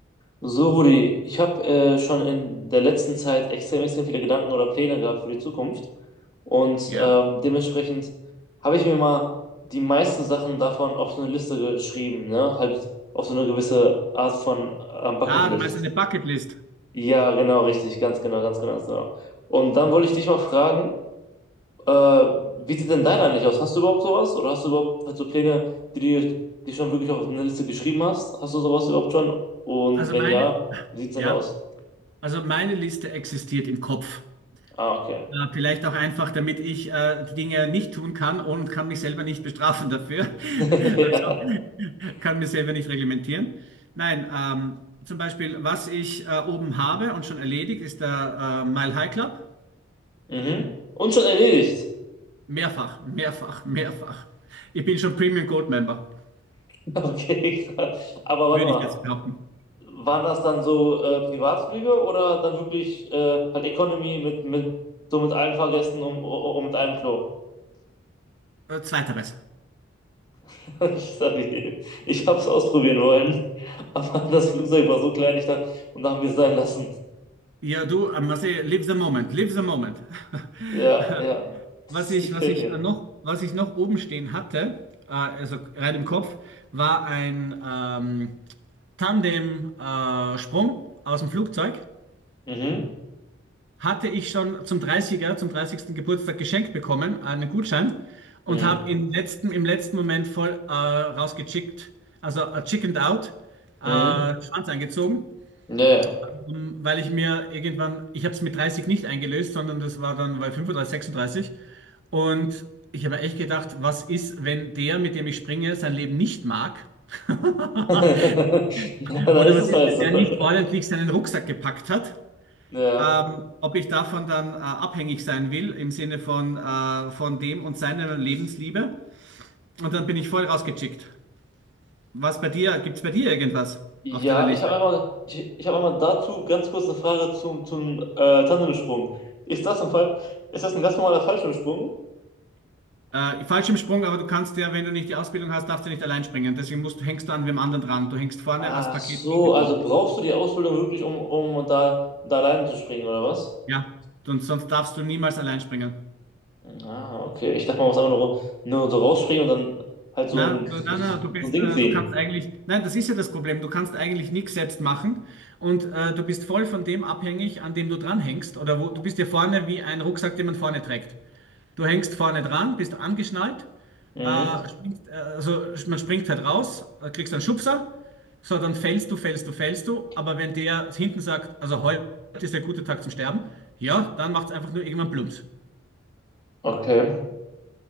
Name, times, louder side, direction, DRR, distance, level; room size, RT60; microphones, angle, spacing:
voice 1, 0.4-5.7 6.5-8.1 8.6-9.3 9.7-12.7 13.1-15.6 16.9-19.1 19.5-20.9 21.9-25.7 25.9-26.3 26.7-29.4 29.7-30.5 30.9-31.5 34.8-35.2 40.6-41.3 50.3-50.7 51.0-51.8 56.9-58.8 59.9-64.7 65.1-67.2 70.5-75.6 76.0-76.9 80.7-81.4 82.4-82.7 92.5-92.9 98.5-98.8 103.8-104.2 105.7-106.2 117.9-120.3 122.7-123.1 134.1-135.0 135.3-139.1 139.5-141.9 148.6-152.0 152.2-153.5 156.6-158.3 158.6-159.8 160.1-162.0 174.2-174.5 186.6-187.2, equal, 20° left, 3 dB, 2.1 m, -22 dB
voice 2, 15.3-16.5 30.0-30.8 31.2-31.4 32.2-34.2 35.3-43.5 44.0-44.8 45.1-49.3 52.5-54.2 54.5-56.0 58.5-59.4 68.7-69.3 77.6-81.2 81.9-84.8 85.1-88.3 89.0-90.8 91.1-91.8 93.8-101.9 102.2-103.3 103.8-105.2 106.5-111.8 112.1-112.6 112.9-116.8 117.1-118.3 118.8-122.1 123.0-129.0 129.2-129.5 129.8-131.1 132.1-133.8 134.1-134.6 143.1-149.2 149.5-149.7 153.7-153.9 154.3-156.0 160.3-171.1 171.8-173.6 174.2-177.8 178.4-182.0 182.3-183.4 183.8-185.4, right 3 dB, 65° right, 12 dB, 0.9 m, -26 dB
16.5 x 6.3 x 7.7 m, 0.98 s
head